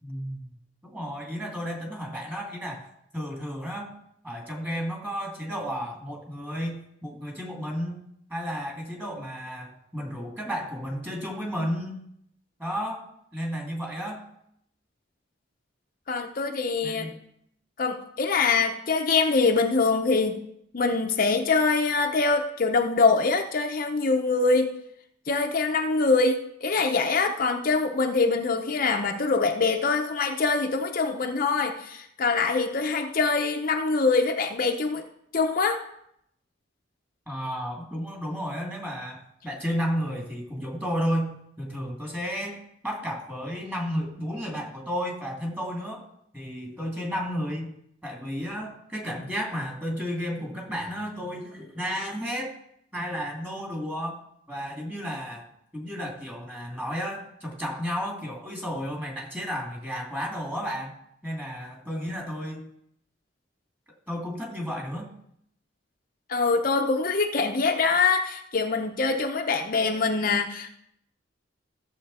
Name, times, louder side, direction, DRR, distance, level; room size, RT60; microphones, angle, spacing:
voice 1, 0.0-0.6 0.8-2.9 3.1-3.9 4.2-8.0 8.3-12.0 12.6-13.0 13.3-14.2 16.8-17.2 37.3-46.0 46.3-47.8 48.0-52.5 52.9-54.1 54.5-55.5 55.7-60.9 61.2-62.7 64.1-65.1, equal, 10° right, -1 dB, 2.8 m, -32 dB
voice 2, 16.1-17.1 17.8-20.4 20.7-24.7 25.3-35.0 35.3-35.8 66.3-70.7, left 4 dB, 50° left, 3 dB, 0.8 m, -24 dB
15.0 x 7.4 x 4.3 m, 0.73 s
head